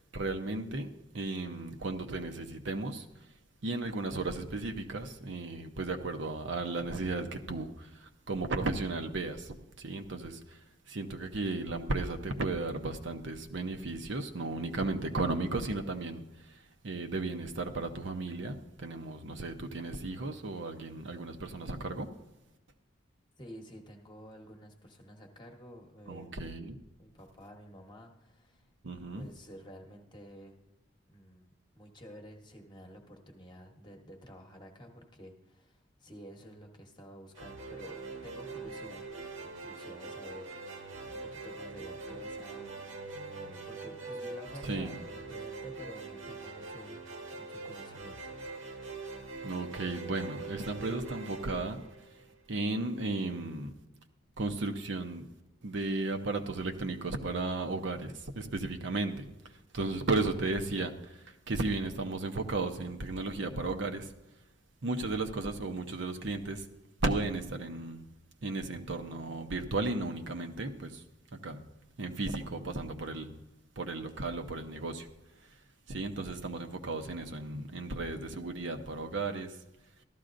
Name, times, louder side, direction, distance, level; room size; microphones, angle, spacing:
voice 1, 0.1-3.1 3.6-10.6 10.9-16.6 16.8-22.1 26.1-26.8 28.8-29.3 44.6-45.0 49.4-51.8 52.5-53.7 54.4-55.3 55.6-59.3 59.7-64.1 64.8-66.6 67.0-68.1 68.4-71.0 71.3-71.7 72.0-73.4 73.8-75.1 75.9-79.6, right 2 dB, 60° right, 0.7 m, -35 dB
voice 2, 23.4-26.4 27.0-28.7 28.9-30.6 31.1-39.1 39.4-47.0 47.3-48.2, equal, 20° left, 1.1 m, -51 dB
sound 1, 37.3-52.6, right 3 dB, 75° right, 1.4 m, -43 dB
15.0 x 12.5 x 2.6 m
head